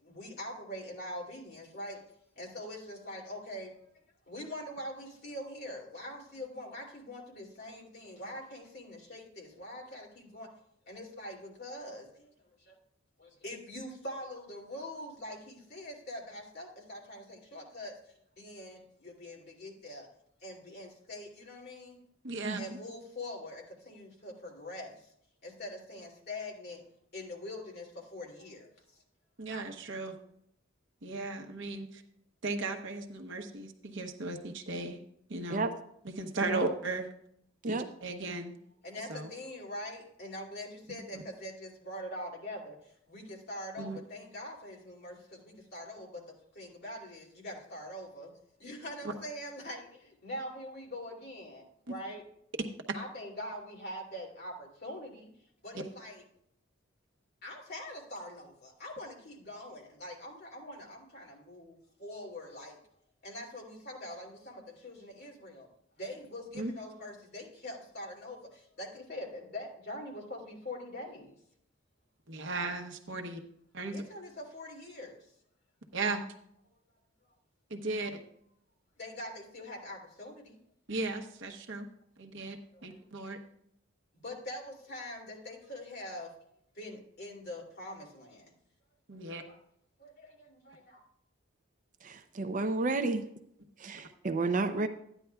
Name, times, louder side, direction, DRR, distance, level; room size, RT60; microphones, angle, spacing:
voice 1, 0.0-2.0 2.3-3.7 4.3-10.5 10.9-12.3 12.6-12.8 13.2-18.0 18.4-20.1 20.4-22.0 22.6-25.1 25.4-26.8 27.1-29.0 38.8-46.2 46.5-48.3 48.6-52.2 52.9-55.3 55.6-56.2 57.4-62.8 63.2-65.7 66.0-71.4 73.9-75.3 79.0-80.6 82.7-83.0 84.2-86.3 86.7-88.5 89.5-89.6 90.0-91.0, left 1 dB, 50° left, -2 dB, 2.8 m, -43 dB
voice 2, 22.2-22.6 29.4-30.2 31.0-32.0 32.4-35.0 35.3-35.7 36.0-37.1 37.6-38.5 39.1-39.3 40.9-41.2 43.8-44.0 49.0-49.1 51.9-52.0 52.6-53.0 55.7-55.8 66.5-66.7 72.3-73.4 73.7-74.0 75.9-76.2 77.7-78.2 80.9-81.9 82.2-82.6 82.8-83.4 89.1-89.4, right 3 dB, 60° right, 3 dB, 1.0 m, -36 dB
voice 3, 92.0-93.2 93.8-94.9, right 3 dB, 40° right, 9 dB, 0.5 m, -31 dB
13.0 x 10.0 x 2.3 m, 0.72 s
head